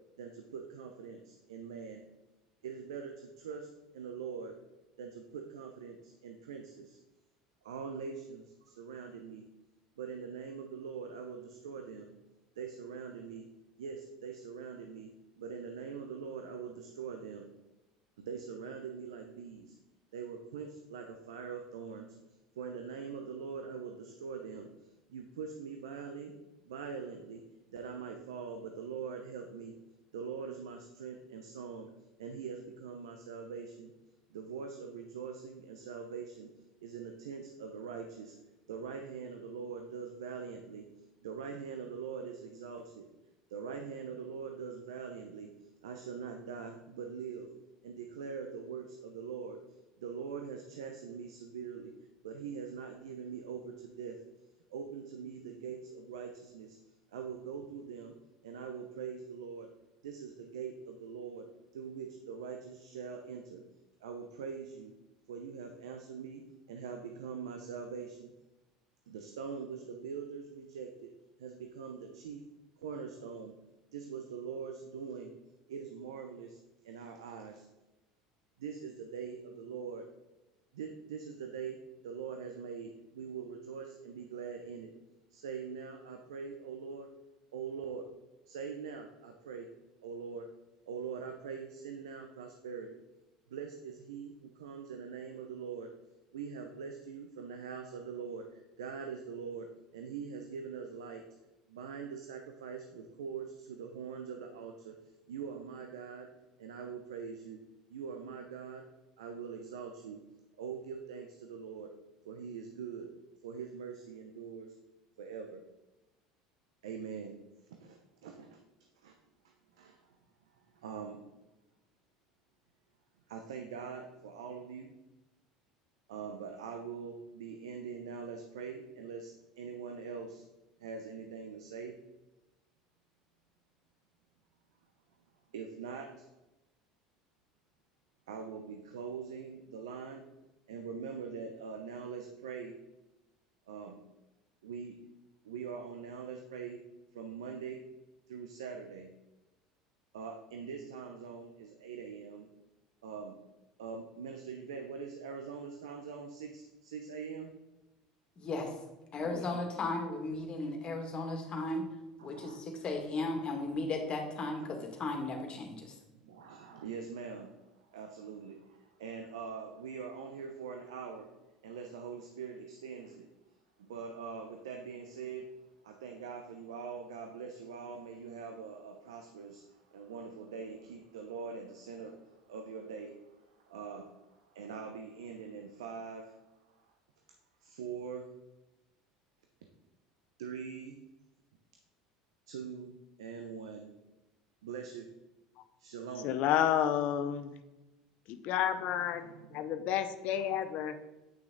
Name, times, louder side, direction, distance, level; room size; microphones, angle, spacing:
voice 1, 0.2-2.0 2.6-4.6 5.0-7.0 7.6-9.5 10.0-12.1 12.6-13.5 13.8-15.1 15.4-17.5 18.2-19.8 20.1-22.2 22.5-24.7 25.1-26.4 26.6-27.4 27.7-29.8 30.1-31.9 32.2-33.9 34.3-36.5 36.8-38.3 38.7-40.9 41.2-43.1 43.5-45.5 45.8-47.5 47.8-49.6 50.0-51.9 52.2-54.2 54.7-56.8 57.1-58.2 58.4-59.7 60.0-61.5 61.7-63.6 64.0-64.9 65.3-66.4 66.7-68.3 69.1-71.1 71.4-72.4 72.8-73.5 73.9-75.4 75.7-76.6 76.8-77.7 78.6-80.1 80.7-81.8 82.0-84.9 85.3-87.1 87.5-88.0 88.5-89.7 90.0-90.5 90.9-92.9 93.5-95.9 96.3-101.2 101.7-105.0 105.3-106.3 106.6-107.6 107.9-108.8 109.2-110.2 110.6-111.9 112.2-113.1 113.4-114.8 115.2-115.6 116.8-117.4 117.7-118.6 119.0-119.2 119.8-120.2 120.7-121.2 123.3-125.0 126.1-130.4 130.8-132.0 135.5-136.3 138.3-140.2 140.7-142.7 143.7-144.0 144.6-145.0 145.4-146.8 147.1-147.8 148.3-149.1 150.1-152.5 153.0-153.4 153.8-157.5 159.5-159.6 162.2-162.6 164.6-164.7 166.2-167.6 167.9-171.3 171.6-173.3 173.8-175.5 175.8-179.6 179.9-186.4 187.6-188.3 190.4-191.0 192.5-193.9 194.6-195.1 195.8-196.4 199.2-199.6 200.4-200.6, right 6 dB, 85° right, 0.8 m, -43 dB
voice 2, 158.4-158.7 159.1-161.8 162.2-165.9, left 2 dB, 40° left, 2.1 m, -36 dB
voice 3, 196.2-197.6 198.3-201.0, left 10 dB, 60° left, 0.7 m, -31 dB
8.9 x 5.8 x 3.9 m
hypercardioid pair, 80°, 3 cm